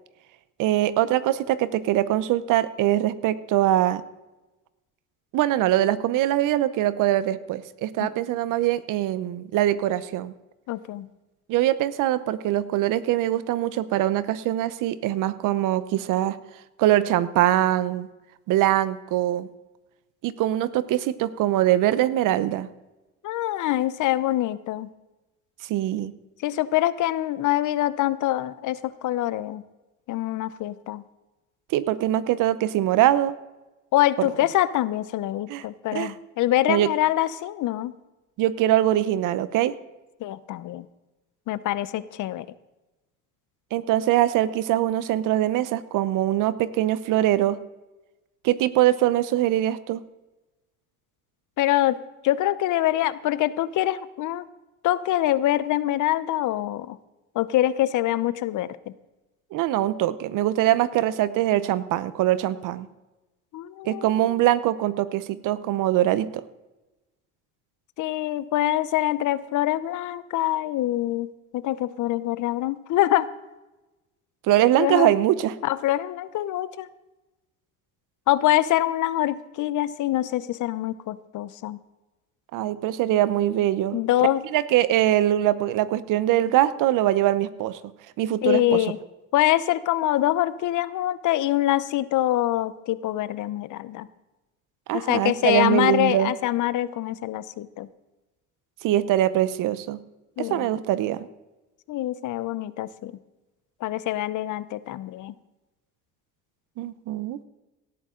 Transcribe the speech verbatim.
Eh, otra cosita que te quería consultar es respecto a, bueno, no, lo de las comidas y las bebidas lo quiero cuadrar después. Estaba pensando más bien en la decoración. Ok. Yo había pensado porque los colores que me gustan mucho para una ocasión así es más como quizás color champán, blanco y con unos toquecitos como de verde esmeralda. Ay, se ve bonito. Sí, Si supieras que no he visto tanto esos colores en una fiesta. sí, porque más que todo que si morado, O el por favor. turquesa también se lo he visto, pero el verde No, yo, esmeralda sí, no. yo quiero algo original, ¿ok? Sí, está bien. Me parece chévere. Entonces hacer quizás unos centros de mesas como unos pequeños floreros. ¿Qué tipo de flor me sugerirías tú? Pero yo creo que debería, porque tú quieres un toque de verde esmeralda o, o quieres que se vea mucho el verde. No, no, un toque. Me gustaría más que resaltes el champán, el color champán, que es como un blanco con toquecitos como doraditos. Sí, puede ser entre flores blancas y... ¿Viste qué flores verdes habrán? Flores blancas hay Flores- muchas. A flores blancas muchas. O puede ser unas orquídeas, sí, no sé si serán muy costosas. Ay, pero sería muy bello. Dos, Tranquila que el- la, la cuestión del gasto lo va a llevar mi esposo, mi futuro esposo. sí. Puede ser como dos orquídeas juntas y un lacito tipo verde esmeralda. O sea, Ajá, que se estaría muy amarre, lindo. se amarre con ese lacito. Sí, estaría precioso. Eso me Ya. gustaría. Sí, se ve bonito así. Para que se vea elegante también. Ujú.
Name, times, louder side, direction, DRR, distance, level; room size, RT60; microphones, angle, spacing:
voice 1, 0.6-4.0 5.3-10.3 11.5-16.4 16.8-18.1 18.5-19.5 20.2-22.7 25.6-26.1 31.7-33.4 34.2-34.3 35.5-35.7 35.9-36.1 36.7-36.9 38.4-39.7 43.7-47.6 48.4-50.0 59.5-62.9 63.8-66.4 74.4-75.6 82.5-84.0 84.4-87.8 88.2-88.8 94.9-96.3 98.8-100.0 100.4-101.3 106.8-107.4, right 13 dB, 80° right, 16 dB, 0.8 m, -23 dB
voice 2, 10.7-11.1 23.2-24.9 26.4-29.6 30.1-31.0 33.9-37.9 40.2-40.9 41.5-42.5 51.6-52.0 52.2-54.4 54.8-57.0 57.3-58.7 63.5-64.2 68.0-71.3 71.5-73.3 74.8-75.1 75.6-76.9 78.3-81.8 83.9-84.4 88.4-89.0 89.3-94.1 94.9-97.9 100.4-100.7 101.9-103.1 103.8-105.3, left 14 dB, 70° left, 16 dB, 0.8 m, -24 dB
18.0 x 12.5 x 3.8 m, 1.1 s
cardioid pair, 90°, 31 cm